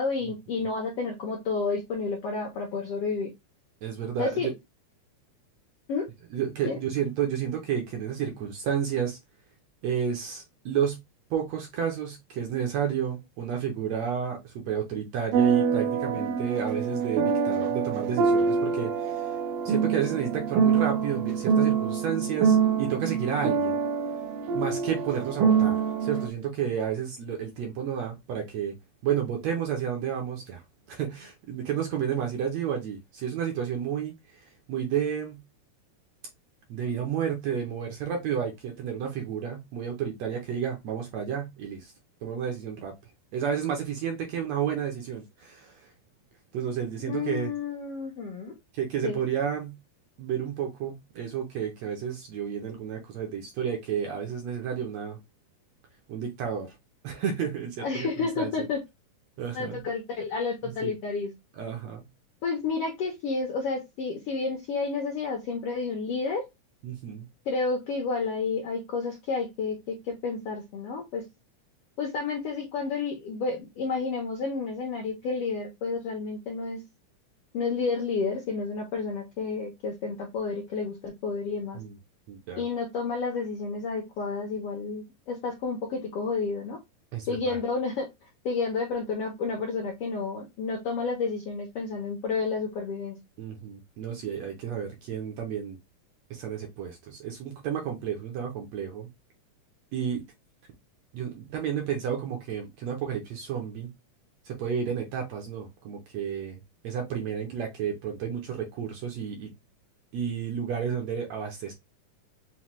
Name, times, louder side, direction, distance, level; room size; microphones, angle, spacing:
voice 1, 0.0-3.3 4.2-4.5 5.9-6.0 6.7-6.8 47.0-48.5 49.0-49.2 57.8-58.8 59.5-61.3 62.4-66.4 67.5-71.2 72.0-76.8 77.5-81.8 82.6-86.8 87.3-88.1 88.4-93.2, left 4 dB, 80° left, 1.3 m, -30 dB
voice 2, 3.8-4.5 6.3-9.2 9.8-11.0 11.3-19.4 19.6-23.8 24.5-28.7 29.0-30.6 30.9-35.4 36.7-41.9 42.2-42.9 43.3-45.9 46.5-47.5 48.7-49.8 50.2-55.2 56.1-56.7 57.0-58.1 58.4-58.5 59.4-59.8 60.8-60.9 61.5-62.0 66.8-67.3 81.7-82.0 82.3-82.6 87.1-87.6 93.4-95.8 96.3-99.1 99.9-100.2 101.1-103.9 104.4-106.6 106.8-109.5 110.1-111.7, right 8 dB, 75° right, 1.6 m, -31 dB
sound 1, 15.3-26.3, right 6 dB, 90° right, 2.3 m, -25 dB
5.7 x 2.1 x 3.0 m
omnidirectional pair, 3.7 m